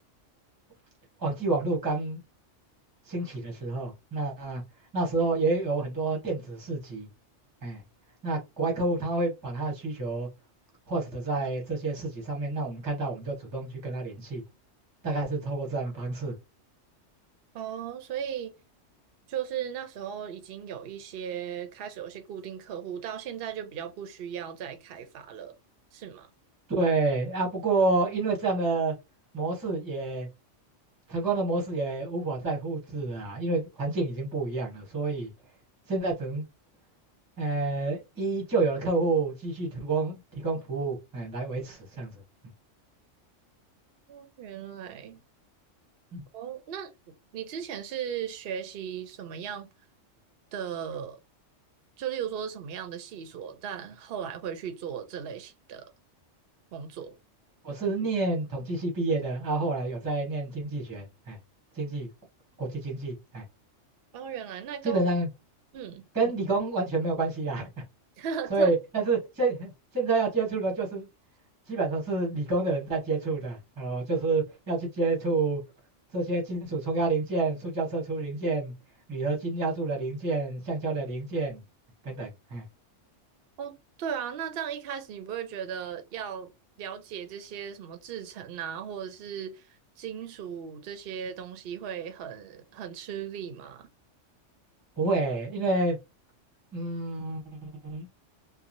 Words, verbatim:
网际网络刚兴起的时候，那啊那时候也有很多电子市集，哎，那国外客户他会把他的需求或者在这些市集上面，那我们看到我们就主动去跟他联系，大概是透过这样的方式。哦，所以就是那时候已经有一些开始有一些固定客户，到现在就比较不需要再开发了，是吗？对啊，不过因为这样的模式也成功的模式也无法再复制了啊，因为环境已经不一样了，所以现在只能呃依旧有的客户继续提供提供服务，哎、呃、来维持这样子。原来，哦，那你之前是学习什么样的？就例如说什么样的系所，但后来会去做这类型的工作？我是念统计系毕业的，啊，后来有在念经济学，哎，经济，国际经济，哎。哦，原来那基本上，嗯，跟理工完全没有关系啊。所以，但是现现在要接触的就是，基本上是理工的人在接触的，呃，就是要去接触这些金属冲压零件、塑胶射出零件、铝合金压铸的零件、橡胶的零件等等，哎。哦，对啊，那这样一开始你不会觉得要了解这些什么制程啊，或者是金属这些东西会很很吃力吗？不会，因为嗯，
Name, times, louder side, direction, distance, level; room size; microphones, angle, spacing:
voice 1, 1.2-2.2 3.1-4.6 4.9-7.1 7.6-7.8 8.2-10.3 10.9-14.4 15.0-16.3 26.7-28.9 29.3-30.3 31.1-35.3 35.9-36.4 37.4-42.2 46.1-46.2 57.6-61.4 61.8-62.1 62.6-63.4 64.8-65.3 66.1-67.7 68.5-71.1 71.7-75.6 76.1-78.7 79.1-81.6 82.0-82.6 95.0-96.0 96.7-98.1, right 3 dB, 20° right, 0.8 m, -29 dB
voice 2, 17.5-18.5 19.3-25.5 25.9-26.3 44.1-45.2 46.3-46.9 47.3-49.7 50.5-51.2 52.0-55.9 56.7-57.1 64.1-65.1 65.7-66.3 68.2-68.7 83.6-83.7 84.0-86.5 86.8-93.9, right 8 dB, 60° right, 0.7 m, -37 dB
3.0 x 2.1 x 2.5 m
omnidirectional pair, 1.3 m